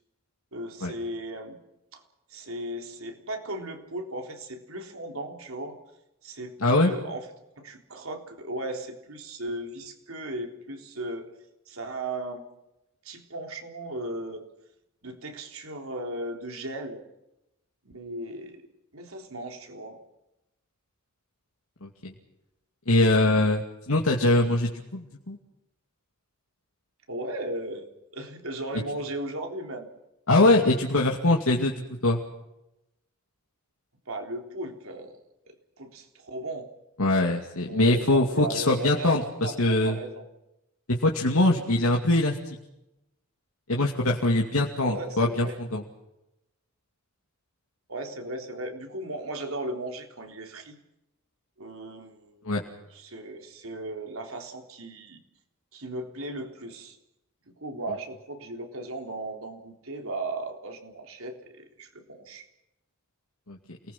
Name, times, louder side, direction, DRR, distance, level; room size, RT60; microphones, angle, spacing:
voice 1, 0.5-1.6 1.9-2.0 2.3-5.8 6.2-7.3 7.6-11.3 11.7-12.4 13.0-14.5 15.0-17.0 17.9-18.6 18.9-20.0 27.1-27.9 28.1-29.9 34.1-35.2 35.8-36.7 37.7-40.3 44.8-45.6 47.9-50.8 51.6-52.4 52.9-55.2 55.7-57.0 57.6-62.5, right 1 dB, 75° right, 3 dB, 3.7 m, -36 dB
voice 2, 6.6-6.9 21.8-22.1 22.9-25.4 30.3-31.7 32.0-32.2 37.0-40.0 41.0-42.6 43.7-45.8 52.4-52.6 63.5-63.6, left 2 dB, 85° left, 0 dB, 2.5 m, -23 dB
28.5 x 19.5 x 6.0 m, 0.91 s
head